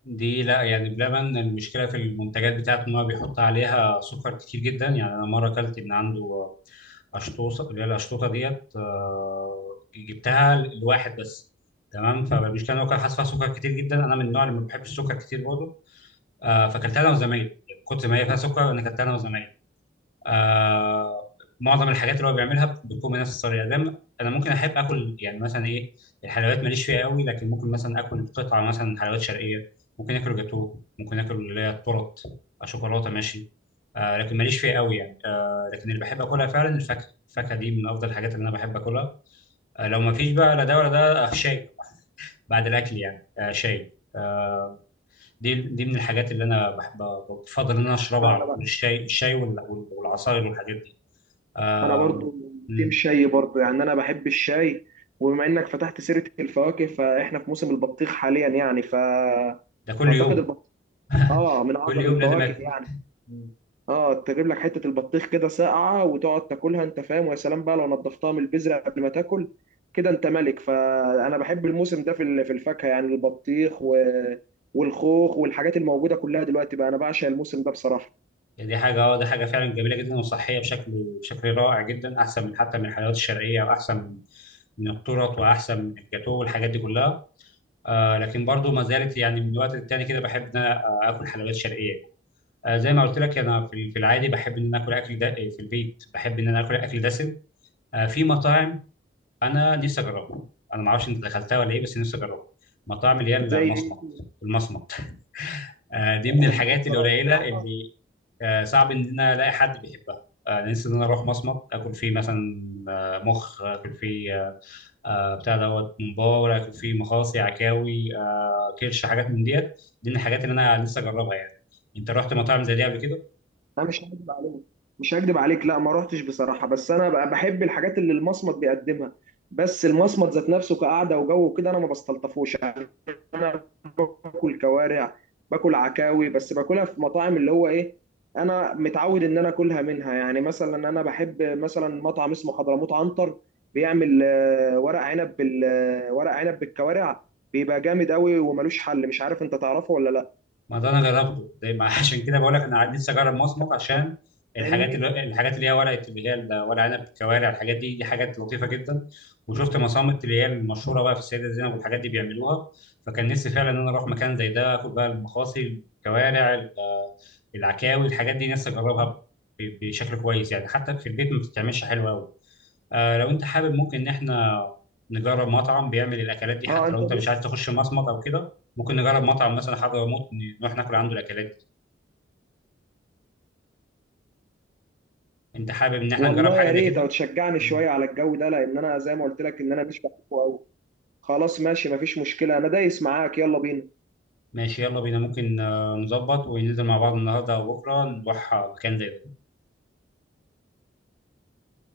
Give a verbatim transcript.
دي لا، يعني بلبن المشكله في المنتجات بتاعته ان هو بيحط عليها سكر كتير جدا. يعني انا مره اكلت من عنده اشطوطه، اللي هي الاشطوطه ديت، آه، جبتها لواحد بس. تمام. فالمشكله ان هو كان حاطط فيها سكر كتير جدا، انا من النوع اللي ما بحبش السكر كتير برضه. آه، فاكلتها انا وزمايلي، يعني كتر ما هي فيها سكر انا اكلتها انا وزمايلي. آه معظم الحاجات اللي هو بيعملها بتكون بنفس الطريقه. لما انا ممكن احب اكل يعني مثلا ايه، الحلويات ماليش فيها قوي، لكن ممكن مثلا اكل قطعه مثلا حلويات شرقيه، ممكن اكل جاتوه، ممكن اكل اللي هي التورت، آه، شوكولاته ماشي. آه لكن ماليش فيها قوي يعني. آه لكن اللي بحب اكلها فعلا الفاكهه. الفاكهه دي من افضل الحاجات اللي انا بحب اكلها. آه لو ما فيش بقى لا ده ولا ده، آه، شاي بعد الاكل يعني. آه شاي. آه دي دي من الحاجات اللي انا بحب بفضل ان انا اشربها على طول، الشاي الشاي وال- والعصائر والحاجات دي. انا آه برضو تيم مم. شاي برضو، يعني انا بحب الشاي. وبما انك فتحت سيرة الفواكه، فاحنا في موسم البطيخ حاليا يعني ف ده كل اعتقد يوم. البطيخ اه من كل اعظم يوم لازم الفواكه اكل. يعني. مم. اه تجيب لك حتة البطيخ كده ساقعة وتقعد تاكلها، انت فاهم؟ ويا سلام بقى لو نضفتها من البذرة قبل ما تاكل، كده انت ملك. فانا بحب الموسم ده في ال- في الفاكهة، يعني البطيخ و... والخوخ والحاجات الموجودة كلها دلوقتي بقى، انا بعشق الموسم ده بصراحة. دي حاجه اه دي حاجه فعلا جميله جدا وصحيه بشكل بشكل رائع جدا، احسن من حتى من الحلويات الشرقيه، واحسن من من التورت، واحسن من الجاتوه والحاجات دي كلها. آه لكن برضو ما زالت يعني من وقت للتاني كده بحب ان انا آه، اكل حلويات شرقيه. آه زي ما قلت لك، انا في في العادي بحب ان انا اكل اكل دا في البيت، بحب ان انا اكل اكل دسم. آه في مطاعم انا نفسي اجربها. انا ما اعرفش انت دخلتها ولا ايه، بس نفسي اجربها. مطاعم اللي هي زي المصمت. المصمت. آه، دي من الحاجات اه القليله بصراحة. اللي آه، صعب ان انا الاقي حد بيحبها. آه، نفسي ان انا اروح مصمت اكل فيه مثلا آه، مخ، اكل فيه آه، آه، بتاع دوت ممبار، اكل فيه مخاصي، عكاوي، آه، كرش، حاجات من ديت. دي من الحاجات اللي انا لسه اجربها يعني. انت رحت مطاعم زي دي قبل كده؟ انا مش هكدب عليك، مش هكدب عليك، لا ما رحتش بصراحه. بس انا بقى بحب الحاجات اللي المصمت بيقدمها. بس المصمت ذات نفسه كقعده وجو وكده انا ما بستلطفوش يعني. انا باكل كوارع، باكل عكاوي، بس باكلها في مطاعم اللي هو ايه، انا متعود ان انا اكلها منها. يعني مثلا انا بحب مثلا مطعم اسمه حضرموت عنتر، بيعمل آه، ورق عنب بال آه، ورق عنب بالكوارع، بيبقى جامد قوي وملوش حل. مش عارف انت تعرفه ولا لا؟ ما ده انا جربته زي ما عشان كده بقول لك انا لسه اجرب مصمت، عشان الحاجات فاهمني؟ اللي الحاجات اللي هي ورقه، اللي هي ورق عنب الكوارع، الحاجات دي دي حاجات لطيفه جدا. وشفت مصامت اللي هي المشهوره بقى في السيده زينب والحاجات دي بيعملوها. فكان نفسي فعلا ان انا اروح مكان زي ده، اخد بقى المخاصي، الكوارع، ال- العكاوي، الحاجات دي نفسي اجربها ب- بشكل كويس يعني. حتى في البيت ما بتتعملش حلوه قوي. آه لو انت حابب ممكن ان احنا نجرب مطعم بيعمل الاكلات دي، اه حتى لو انت انت مش عايز تخش مصمت او كده، ممكن نجرب مطعم مثلا حضرموت نروح ناكل عنده الاكلات دي. انت حابب ان احنا نجرب والله حاجه يا زي ريت، او كده؟ تشجعني مم. شويه على الجو ده، لان انا زي ما قلت لك ان انا مش بحبه قوي. خلاص ماشي، مفيش مشكله، انا دايس معاك، يلا بينا. ماشي، يلا بينا. ممكن آه، نظبط وننزل مع بعض النهارده او بكره نروح آه، مكان زي ده.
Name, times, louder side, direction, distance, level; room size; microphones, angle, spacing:
voice 1, 0.1-11.4 11.9-15.7 16.4-17.5 17.9-19.5 20.2-21.2 21.6-23.9 24.2-25.8 26.2-29.6 30.1-30.7 31.0-32.3 32.6-33.4 33.9-37.0 37.4-39.1 39.8-41.6 42.2-43.8 44.1-44.7 45.4-50.8 51.5-52.2 52.7-52.9 60.0-60.4 61.1-61.4 61.9-62.5 62.9-63.0 63.3-63.5 78.6-84.2 84.8-87.1 87.8-92.0 92.6-95.8 96.1-97.3 97.9-98.8 99.4-100.4 100.7-102.4 102.9-103.8 104.4-107.9 108.4-110.2 110.5-119.7 120.0-121.5 121.9-123.2 150.7-154.1 154.5-159.0 159.5-162.6 163.1-165.8 166.0-167.1 167.5-169.1 169.6-172.2 172.9-174.7 175.1-178.4 178.8-181.5 185.5-187.0 187.6-187.8 194.5-199.2, left 2 dB, 55° left, 3.0 m, -24 dB
voice 2, 48.2-48.6 51.8-54.8 55.2-59.6 60.2-60.5 61.3-62.8 63.9-69.5 69.9-74.4 74.7-78.1 103.5-104.1 106.3-106.6 106.9-107.1 107.3-107.6 123.8-124.6 125.0-129.1 129.5-133.6 134.0-135.1 135.5-137.9 138.3-143.3 143.7-147.2 147.5-150.3 154.6-155.0 176.7-177.2 186.2-190.0 190.3-190.6 191.3-193.9, right 4 dB, 45° right, 0.4 m, -23 dB
13.5 x 12.5 x 2.3 m
head